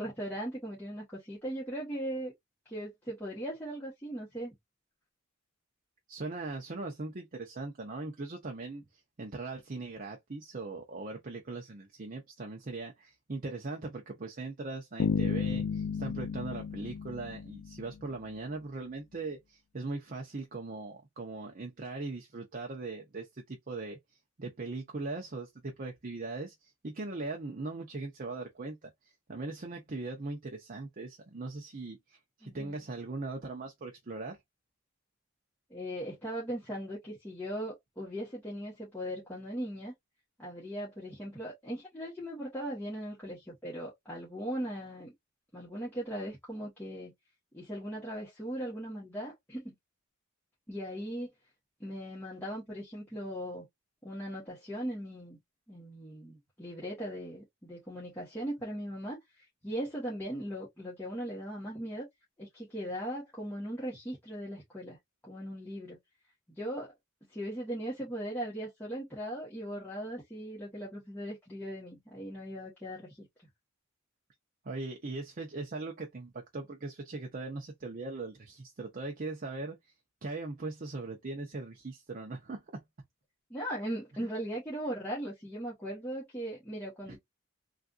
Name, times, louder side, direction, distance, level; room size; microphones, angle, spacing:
voice 1, 0.0-2.3 2.6-4.5 32.4-32.8 35.7-39.9 40.4-45.1 45.5-47.1 47.5-49.7 50.7-51.3 51.8-53.7 54.0-55.4 55.7-62.1 62.4-65.0 65.2-66.0 66.5-66.9 67.3-73.3 83.5-87.2, equal, 10° left, 1.3 m, -39 dB
voice 2, 6.1-24.0 24.4-34.4 74.6-79.9 80.2-82.6 87.1-87.2, right 3 dB, 40° right, 0.6 m, -40 dB
sound 1, 15.0-18.0, left 6 dB, 70° left, 0.4 m, -32 dB
3.4 x 2.5 x 2.4 m
head